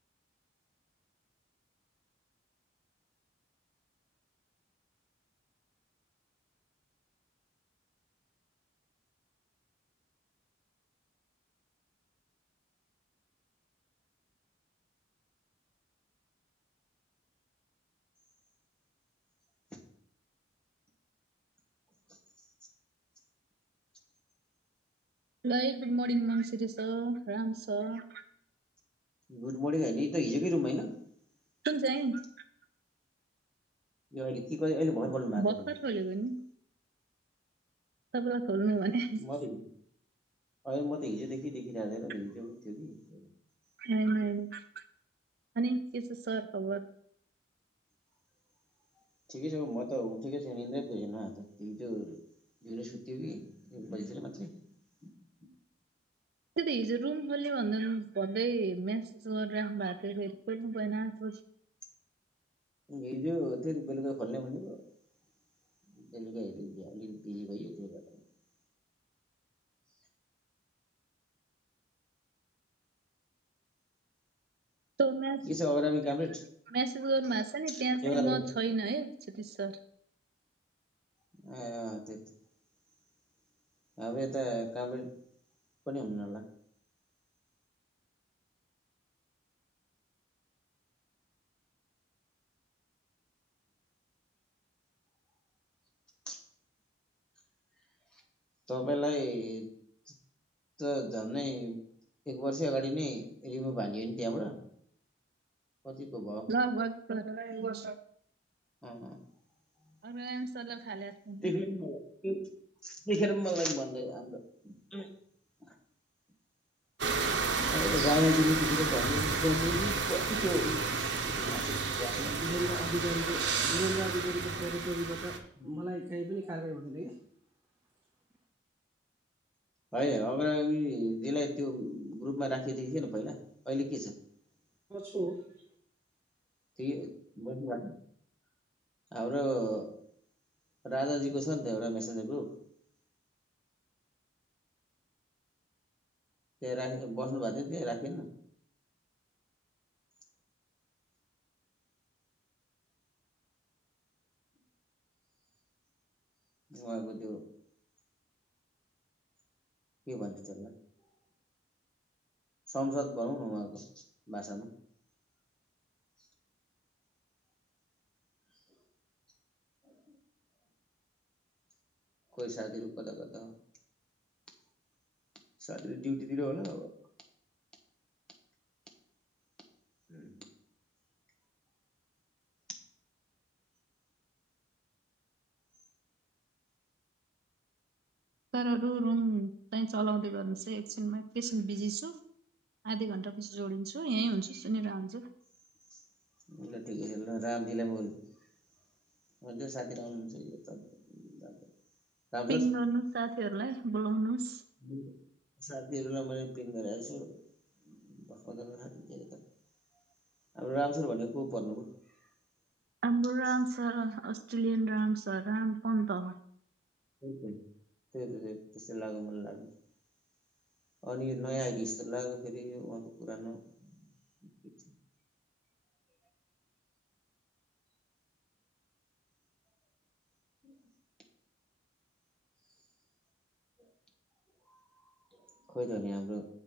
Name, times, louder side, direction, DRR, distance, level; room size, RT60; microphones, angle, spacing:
voice 1, 25.4-28.2 31.6-32.2 35.3-36.4 38.1-39.2 43.8-44.6 45.6-46.8 56.6-61.4 75.0-75.4 76.7-79.7 106.5-108.0 110.0-111.5 188.5-192.1 192.8-195.2 202.5-204.6 213.0-216.3, right 3 dB, 60° right, 9 dB, 0.5 m, -32 dB
voice 2, 29.3-30.9 34.1-35.7 39.2-39.6 40.6-43.3 49.3-52.2 52.6-54.5 55.0-55.1 62.9-64.8 65.9-68.0 75.5-76.4 77.7-77.8 78.0-78.4 81.4-82.2 84.0-85.1 85.9-86.4 96.3-96.4 98.7-99.7 100.8-101.8 102.3-104.5 105.8-106.5 108.8-109.2 111.4-112.4 112.8-114.4 114.6-115.1 115.6-115.7 117.7-122.3 125.6-125.8 129.9-133.4 133.6-134.1 136.8-137.1 137.3-137.9 139.1-139.9 140.8-142.5 146.6-148.3 156.7-157.4 160.1-160.7 162.7-163.9 164.3-164.7 169.8-169.9 172.4-173.5 175.6-176.9 180.1-180.4 195.9-196.0 196.5-198.2 199.4-200.8 201.1-201.6 202.3-202.6 204.8-205.1 205.6-207.3 207.9-209.4 210.5-211.8 217.2-217.6 218.1-219.7 221.0-223.6 235.3-235.4 235.7-236.5, equal, 5° left, 2 dB, 1.3 m, -35 dB
sound 1, 117.0-125.4, right 4 dB, 80° right, 1.0 m, -32 dB
voice 3, 122.2-125.4 125.6-127.1 134.9-135.4, right 1 dB, 15° right, -1 dB, 0.7 m, -35 dB
7.6 x 5.0 x 5.6 m, 0.63 s
head